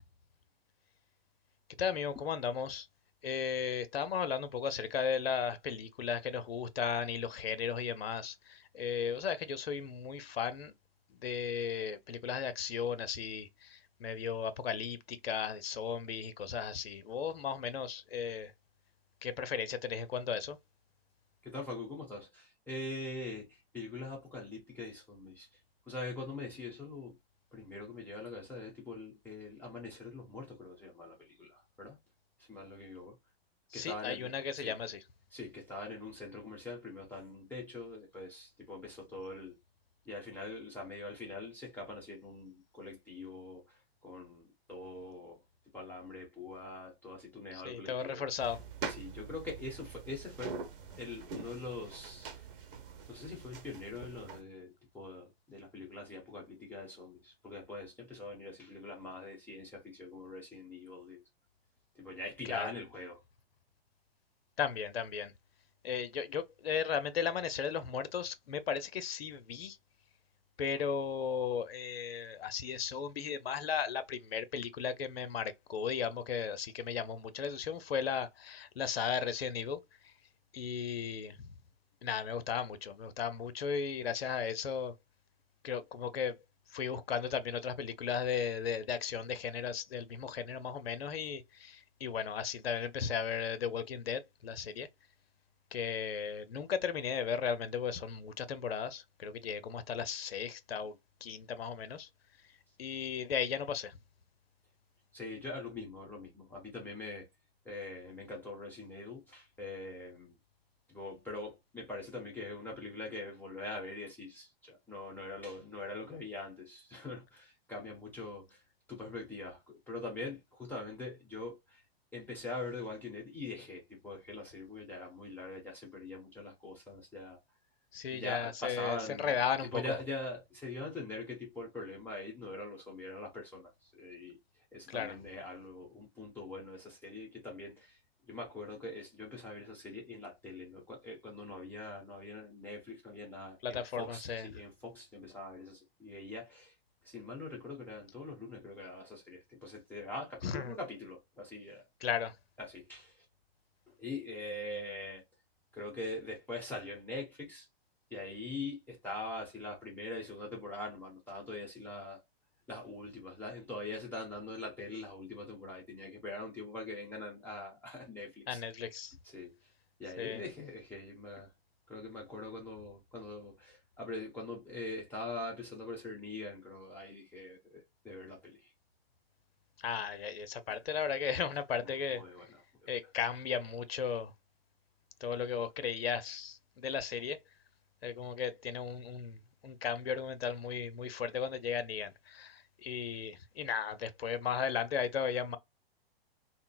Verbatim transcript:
¿Qué tal, amigo? ¿Cómo andamos? Eh, estábamos hablando un poco acerca de las películas que nos gustan y los géneros y demás. Eh, vos sabés que yo soy muy fan de películas de acción, así medio apocalípticas, de zombies y cosas así. ¿Vos más o menos eh, qué preferencia tenés en cuanto a eso? ¿Qué tal, Facu? ¿Cómo estás? Eh, películas apocalípticas y zombies. O sea, que cuando me decís eso, lo primero que me llega a la cabeza es tipo el, el Amanecer de los Muertos, creo que se llama la película, ¿verdad? Si mal no me equivoco. Que Sí, estaban hay en, una que se llama sí, así. sí, que estaban en un centro comercial, primero estaban en un techo, después tipo empezó todo el... Y al final, o sea, medio al final se escapan así en un colectivo con todo tipo alambre, púa, todo así tuneado el Sí, todo colectivo. reforzado. Sí, yo creo que eso fue, ese fue el, uno de los, no sé si fue el pionero de los de, tipo de las películas así apocalípticas de zombies, porque después ya empezó a venir así películas más de ciencia ficción como Resident Evil, y, tipo ya inspiradas en Claro, el juego. también, también. Eh, yo, yo eh, realmente el Amanecer de los Muertos me parece que sí vi. Pero eh, así de zombies y demás, la, la primer película que me marcó, digamos que así que me llamó mucho la atención fue la, la saga de Resident Evil. Y nada, me gustaba mucho, me gustaba mucho y gracias a eso creo como que fui buscando también otras películas de, de, de acción de géneros, del mismo género más o menos. Y, y bueno, así también empecé a ver The Walking Dead, la serie que nunca terminé de ver realmente porque son muchas temporadas. Creo que llegué como hasta la sexta o quinta más o menos. Y de ahí ya no pasé. Sí, yo lo mismo, lo mismo. A mí también me, eh, me encantó Resident Evil, eh, tipo, pero me parece también que es una película que volvés a ver y decís, "Ya, no, no era lo, no era lo que había antes". Cambia mucho tu perspectiva. Pero también, justamente, yo empecé a ver The Walking Dead y dejé, tipo, dejé la serie porque ya era muy larga, ya se perdían muchas las cosas, ya Sí, ya ya se, se pasaban, enredaban un tipo, ya, poco. ya se dio a entender que tipo el problema ahí no eran los zombies, eran las personas. eh, y eso Claro. también es algo, un punto bueno de esa serie, que también, yo me acuerdo que es, yo empecé a ver esa serie en la tele, ¿no? Cu- eh, Cuando no había, no había Netflix, no había nada, en Plataformas, Fox, sí, sí. en Fox yo empezaba a ver esa serie, y veía, sin mal no recuerdo que eran todos los lunes creo que era esa serie, tipo se te daba capítulo por capítulo, así, eh, Claro. así. Y eh, creo que después salió en Netflix y ahí estaba así la primera y segunda temporada nomás, no estaban todavía así la- las últimas, las- todavía se estaban dando en la tele las últimas temporadas y tenía que esperar un tiempo para que vengan a, a- a A Netflix. Netflix. Sí, y ahí Sí. dejé, dejé, me- creo que me acuerdo cuando, cuando, apre- cuando eh, estaba empezando a aparecer Negan, creo, ahí dije de, de ver la peli. Ah, y- y esa parte la verdad que es una parte que Muy buena, muy eh, buena. cambia mucho todo lo que vos creías de la serie. Eh, como que tiene un, un- un cambio argumental muy, muy fuerte cuando llega Negan. Y, y nada, después más adelante hay todavía más.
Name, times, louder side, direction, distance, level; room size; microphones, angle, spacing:
voice 1, 1.8-2.9 3.2-10.7 11.1-18.5 19.2-20.6 33.7-35.0 47.5-48.6 62.5-62.7 64.6-65.3 65.8-69.8 70.6-79.8 80.0-80.1 80.5-81.5 82.0-84.9 85.6-86.4 86.7-94.9 95.7-102.1 102.8-104.0 127.9-130.0 134.9-135.1 143.6-144.5 150.4-150.7 152.0-152.4 168.5-169.2 170.2-170.4 179.8-182.2 182.9-184.3 185.2-187.4 188.0-195.6, left 7 dB, 70° left, 0.6 m, -36 dB
voice 2, 21.4-25.6 25.9-27.2 27.5-32.0 32.4-33.1 33.7-34.7 35.3-39.6 40.1-45.4 45.7-48.2 48.8-50.6 51.0-52.5 53.0-61.2 61.9-63.2 105.1-107.3 107.6-110.3 110.9-118.6 118.9-121.8 122.1-127.4 128.1-129.4 129.7-134.4 134.7-138.0 138.3-146.7 147.0-151.8 152.6-153.2 153.9-155.2 155.7-157.7 158.1-162.2 162.7-168.6 169.2-169.5 170.0-171.5 171.9-178.7 181.8-182.6, left 2 dB, 5° left, 1.0 m, -43 dB
sound 1, 48.4-54.4, right 5 dB, 60° right, 0.9 m, -44 dB
3.7 x 2.0 x 2.3 m
figure-of-eight pair, 110°, 31 cm